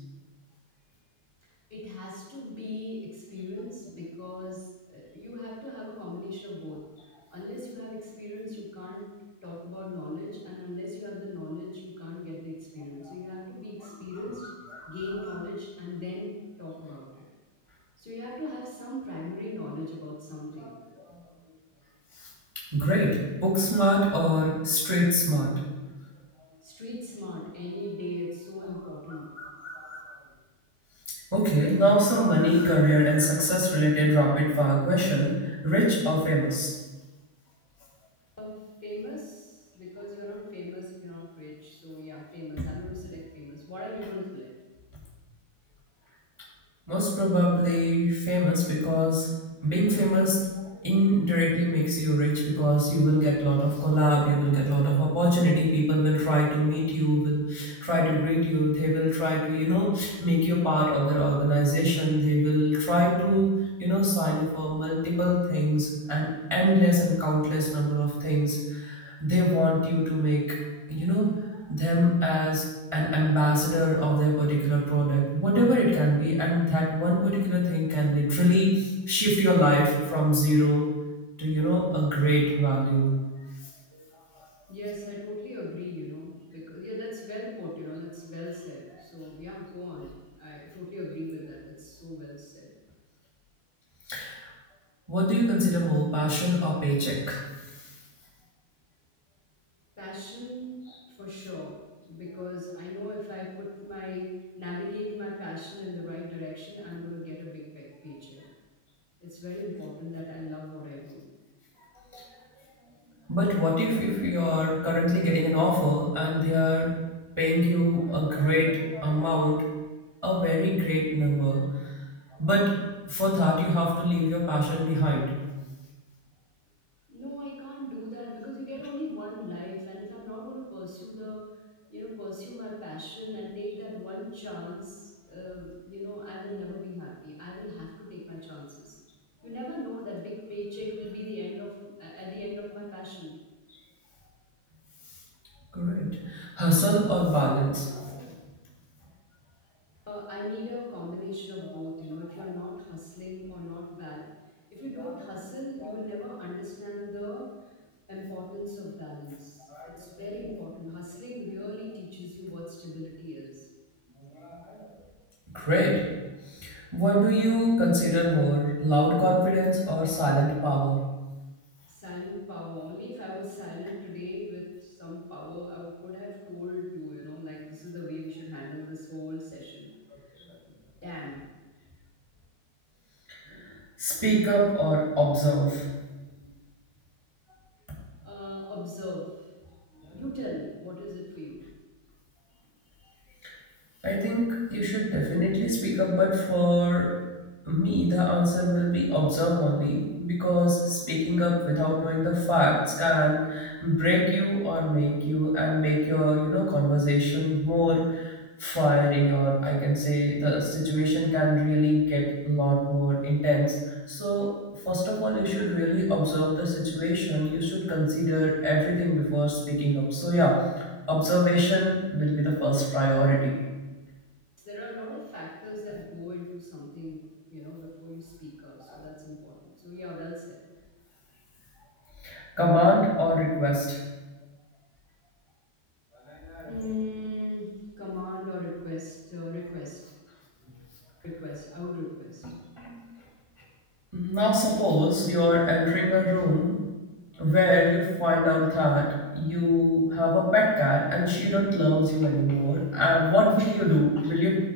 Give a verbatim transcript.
It has to be experience because uh, you have to have a combination of both. Unless you have experience, you can't talk about knowledge, and unless you have the knowledge, you can't get the experience. So you have to be experienced, gain knowledge, and then talk about it. So you have to have some primary knowledge about something. Great. Book smart or street smart? Street smart any day, it's so important. Okay, now some money, career, and success related rapid fire question. Rich or famous? Uh, famous because you're not famous if you're not rich. So yeah, famous. I'm going to select famous. What are you going to select? Most probably famous because being famous indirectly makes you rich because you will get a lot of collab, you will get a lot of opportunity. People will try to meet you, will try to greet you, they will try to, you know, make you part of their organization. They will try to, you know, sign you for multiple things and endless and countless number of things. They want you to make, you know, them as an ambassador of their particular product, whatever it can be, and that one particular thing can literally shift your life from zero to, you know, a great value. Yes, I totally agree, you know, because yeah, that's well put, you know, that's well said. So yeah, go on. I totally agree with that. That's so well said. What do you consider more, passion or paycheck? Passion for sure, because I know if I put my navigate my passion in the right direction, I'm going to get a big pay- paycheck. It's very important that I love what I do. But what if if you are currently getting an offer and they are paying you a great amount, a very great number, but for that you have to leave your passion behind? No, I can't do that because you get only one life, and if I'm not going to pursue the, you know, pursue my passion and take that one chance, uh, you know, I will never be happy. I will have to take my chances. You never know that big paycheck will be the end of at the end of my passion. Great. Hustle or balance? Uh, I need a combination of both. You know, if you're not hustling or not bal, if you don't hustle, you will never understand the importance of balance. It's very important. Hustling really teaches you what stability is. Great. What do you consider more, loud confidence or silent power? Silent power. Only if I was silent today with some power, I would, could have told you, you know, like this is the way we should handle this whole session. Damn. Speak up or observe? Uh, observe. You tell me, what is it for you? I think you should definitely speak up, but for me, the answer will be observe only because speaking up without knowing the facts can break you or make you and make your, you know, conversation more fiery, or I can say the situation can really get a lot more intense. So first of all, you should really observe the situation. You should consider everything before speaking up. So yeah, observation will be the first priority. There are a lot of factors that go into something, you know, before you speak up. So that's important. So, yeah, well said. Command or request? Mm, command or request? Uh, request. Request. I would request. Now, suppose you're entering a room where you find out that you have a pet cat and she don't loves you anymore. And what will you do? Will you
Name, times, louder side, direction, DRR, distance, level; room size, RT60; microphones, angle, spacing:
voice 1, 1.7-6.8 7.3-9.0 9.4-14.5 14.8-16.3 16.6-17.2 18.0-20.8 26.6-29.3 38.4-44.5 84.7-92.7 100.0-101.7 102.0-104.3 104.6-108.4 109.2-111.2 127.1-131.4 131.9-139.0 139.4-143.4 150.1-154.3 154.7-157.7 158.1-159.6 160.0-163.7 171.9-179.9 180.7-180.8 181.0-181.4 188.2-189.5 189.9-191.6 224.6-227.2 227.5-230.7 236.6-237.7 238.0-240.0 241.2-242.7 253.6-253.7, left 1 dB, 20° left, -5 dB, 1.9 m, -39 dB
voice 2, 22.7-25.5 29.1-30.1 31.3-36.7 42.6-42.7 46.9-49.3 49.6-50.4 50.7-63.5 63.8-70.6 70.9-72.6 72.9-80.9 81.4-83.1 84.3-84.4 94.1-94.5 95.1-97.4 97.8-97.9 112.1-112.2 113.3-116.9 117.4-119.6 120.2-122.0 122.4-122.7 123.1-125.3 145.7-148.3 155.8-155.9 159.7-160.0 164.3-164.9 165.5-165.9 166.4-171.0 183.3-183.7 184.0-185.9 190.0-190.2 193.4-193.5 194.0-197.1 197.6-214.5 214.8-223.6 228.9-229.0 232.2-234.0 236.3-236.7 242.8-243.0 244.1-246.8 247.4-249.1 249.3-254.6, equal, 10° right, -5 dB, 1.8 m, -24 dB
12.5 x 4.5 x 4.5 m, 1.2 s
omnidirectional pair, 3.5 m